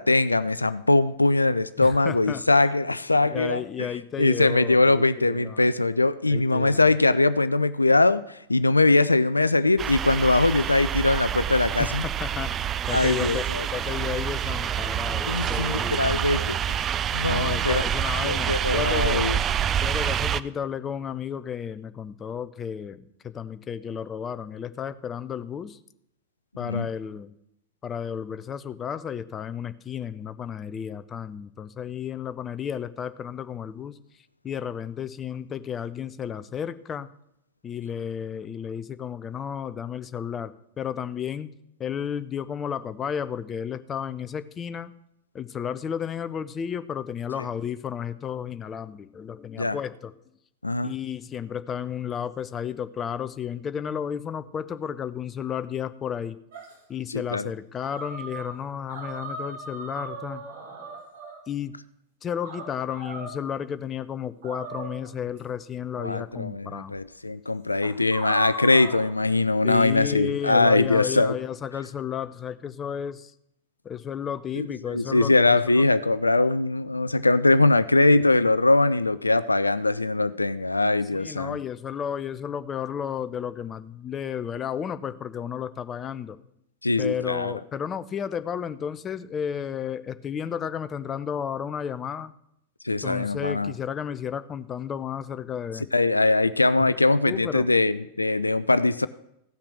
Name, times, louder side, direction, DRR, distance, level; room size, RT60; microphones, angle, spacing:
voice 1, 0.0-3.9 4.2-12.0 12.9-13.7 15.3-16.9 17.1-17.8 18.2-19.4 26.7-26.9 49.6-49.8 50.6-50.9 57.1-57.5 66.0-71.3 74.6-74.7 74.9-81.6 86.8-87.6 92.8-93.7 95.9-99.1, left 2 dB, 80° left, 15 dB, 0.3 m, -22 dB
voice 2, 1.8-2.5 3.2-5.7 6.3-6.9 11.8-13.4 13.7-16.6 17.3-19.3 19.8-25.8 26.6-27.3 27.8-34.0 34.4-37.1 37.6-41.5 41.8-44.9 45.3-50.1 50.8-56.4 56.9-60.4 61.5-61.8 62.2-66.9 69.6-73.3 73.8-75.8 81.1-86.4 87.0-92.3 93.0-95.9 96.8-97.0 97.3-97.7, left 8 dB, 25° left, 13 dB, 0.6 m, -33 dB
sound 1, 9.8-20.4, right 9 dB, 25° right, 0.4 m, -27 dB
sound 2, 56.5-56.7 57.8-58.5 58.9-61.4 62.4-63.4 64.4-65.4 66.3-66.4 67.0-67.1 67.8-69.0, right 4 dB, 55° right, 4.6 m, -37 dB
15.5 x 5.9 x 6.0 m, 0.78 s
figure-of-eight pair, 90°, 0 cm